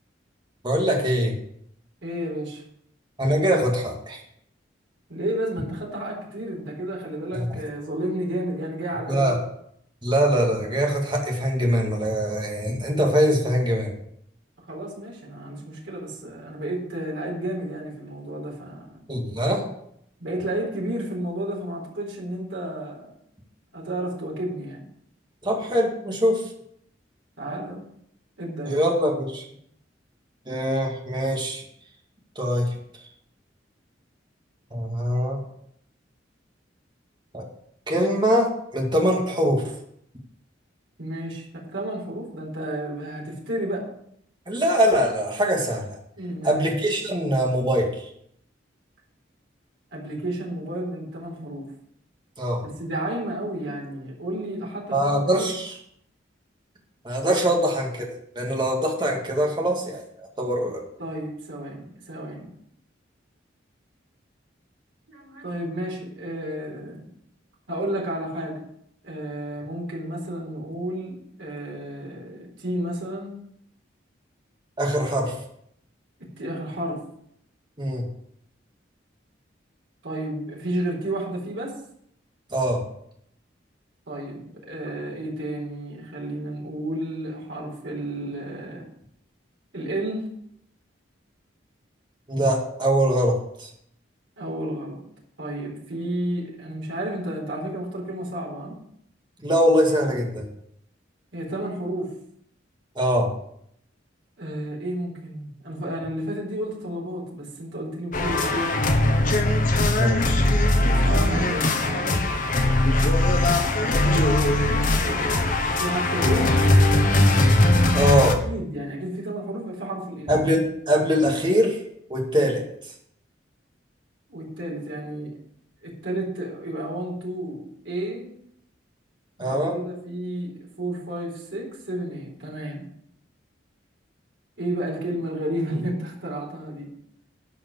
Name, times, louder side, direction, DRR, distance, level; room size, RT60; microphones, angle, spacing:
voice 1, 0.6-1.4 3.2-4.2 7.3-7.6 9.1-9.4 10.0-13.9 19.1-19.7 25.4-26.5 28.6-29.4 30.5-31.6 32.4-32.7 34.7-35.4 37.3-37.4 37.9-39.6 44.5-45.9 46.4-48.0 52.4-52.6 54.9-55.8 57.0-58.1 58.4-60.8 74.8-75.4 77.8-78.0 82.5-82.8 92.3-93.7 99.4-100.5 103.0-103.3 109.9-110.2 117.9-118.4 120.3-121.8 122.1-122.6 129.4-129.8, equal, 25° right, 0 dB, 2.3 m, -23 dB
voice 2, 2.0-2.6 5.1-9.3 14.7-19.0 20.2-23.1 23.7-24.9 27.4-27.8 28.4-28.8 41.0-43.9 46.2-46.6 49.9-51.7 52.6-55.5 61.0-62.5 65.1-67.0 67.7-68.6 69.0-73.3 76.4-77.0 80.0-81.7 84.1-88.9 89.7-90.3 94.4-95.0 95.4-98.8 101.3-102.1 104.4-109.4 110.8-112.3 114.0-114.5 114.9-116.5 118.4-120.4 124.3-125.3 125.8-128.3 129.4-132.9 134.6-136.9, right 1 dB, 85° right, -2 dB, 3.9 m, -31 dB
sound 1, 108.1-118.4, left 1 dB, 45° left, 1.2 m, -20 dB
11.5 x 5.7 x 6.8 m, 0.70 s
head